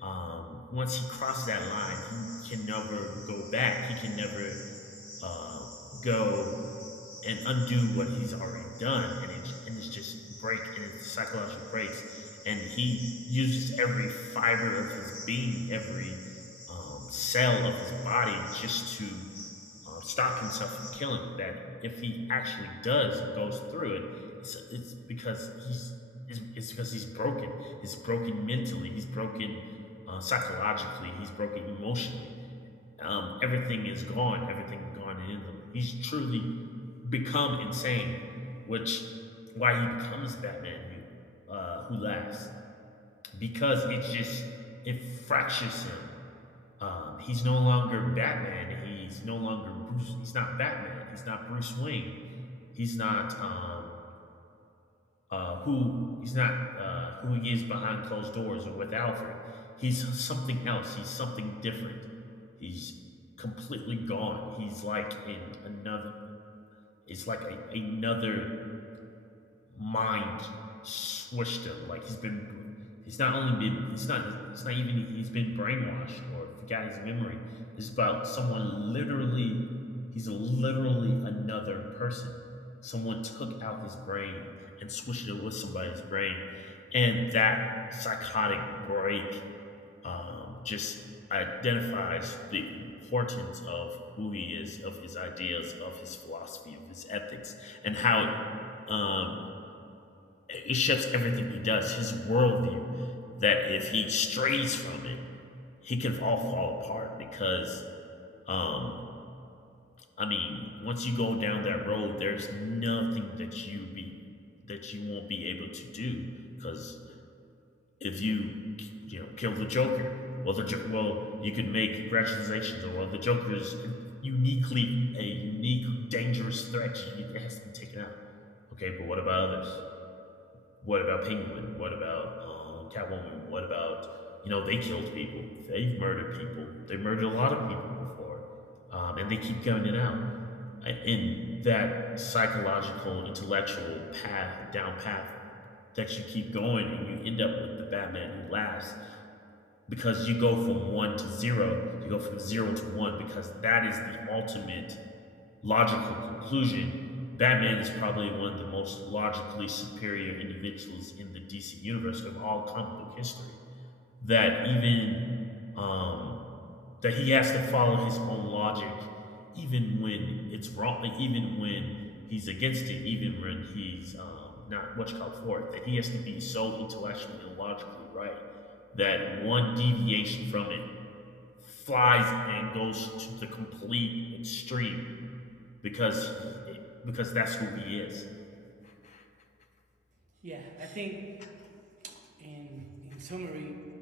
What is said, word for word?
um, once he crosses that line, he can never go back. He can never uh, go and undo what he's already done, and, it, and it's just break, and it's psychological breaks, and he uses every fiber of his being, every um, cell of his body just to uh, stop himself from killing. That if he actually does, goes through it, it's, it's because he's it's, it's because he's broken. He's broken mentally. He's broken uh, psychologically. He's broken emotionally. Um, everything is gone. Everything is gone in him. He's truly become insane, which why he becomes Batman who, uh, who laughs, because it just it fractures him. Um, he's no longer Batman. He's no longer Bruce. He's not Batman. He's not Bruce Wayne. He's not um, uh, who. He's not uh, who he is behind closed doors or with Alfred. He's something else. He's something different. He's completely gone. He's like in another. It's like a, another mind switched him. Like he's been, he's not only been, it's not, it's not even, he's been brainwashed or forgot his memory. It's about someone literally, he's literally another person. Someone took out his brain and switched it with somebody's brain. And that psychotic break um, just identifies the importance of who he is, of his ideas, of his philosophy, of his ethics, and how um, it shapes everything he does, his worldview, that if he strays from it, he can all fall apart because, um, I mean, once you go down that road, there's nothing that you be that you won't be able to do, because if you, you know, kill the Joker, well, the well, you can make congratulations, or well, the Joker is uniquely a unique, dangerous threat. It has to be taken out. Okay, but what about others? What about Penguin? What about um, Catwoman? What about, you know, they killed people. They've murdered people. They murdered a lot of people before, um, and they keep going it out. And that psychological, intellectual path, down path, that you keep going, and you end up with the Batman who laughs. Because you go from one to zero, you go from zero to one, because that is the ultimate logical conclusion. Batman is probably one of the most logically superior individuals in the D C universe of all comic book history. That even, um, that he has to follow his own logic, even when it's wrong, even when he's against it, even when he's um, not what you call for it, that he has to be so intellectually and logically right that one deviation from it flies and goes to the complete extreme, because because that's who he is. Yeah, I think in in summary,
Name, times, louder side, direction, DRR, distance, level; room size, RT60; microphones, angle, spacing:
voice 1, 0.0-4.6 5.2-6.6 7.2-16.2 16.7-19.3 19.9-24.1 24.4-25.9 26.3-29.6 30.1-32.3 33.0-36.5 37.0-38.2 38.7-39.1 39.5-41.1 41.5-42.5 43.3-44.4 44.8-46.1 46.8-52.1 52.8-53.9 55.3-59.4 59.8-62.0 62.6-62.9 63.4-66.1 67.1-68.5 69.7-70.5 70.8-72.7 73.1-77.4 77.8-79.6 80.1-82.4 82.8-84.4 84.8-89.4 90.0-91.0 91.3-98.4 98.9-99.4 100.5-103.1 103.4-105.2 105.8-107.8 108.5-109.0 110.2-114.1 114.7-116.3 116.6-117.0 118.0-120.1 120.4-128.1 128.7-129.8 130.8-134.0 134.4-138.4 138.9-140.2 140.8-145.3 145.9-149.1 149.9-155.0 155.6-156.9 157.4-163.6 164.2-165.2 165.8-166.4 167.0-169.1 169.5-171.9 172.3-178.4 178.9-180.8 181.7-185.1 185.8-188.2 189.0-189.2, left 3 dB, 40° left, 6 dB, 0.5 m, -31 dB
Cricket, 0.9-20.9, left 1 dB, 10° left, 1.9 m, -49 dB
voice 2, 190.4-191.5 192.0-193.8, right 2 dB, 45° right, 4 dB, 0.6 m, -42 dB
10.0 x 3.8 x 5.9 m, 2.8 s
head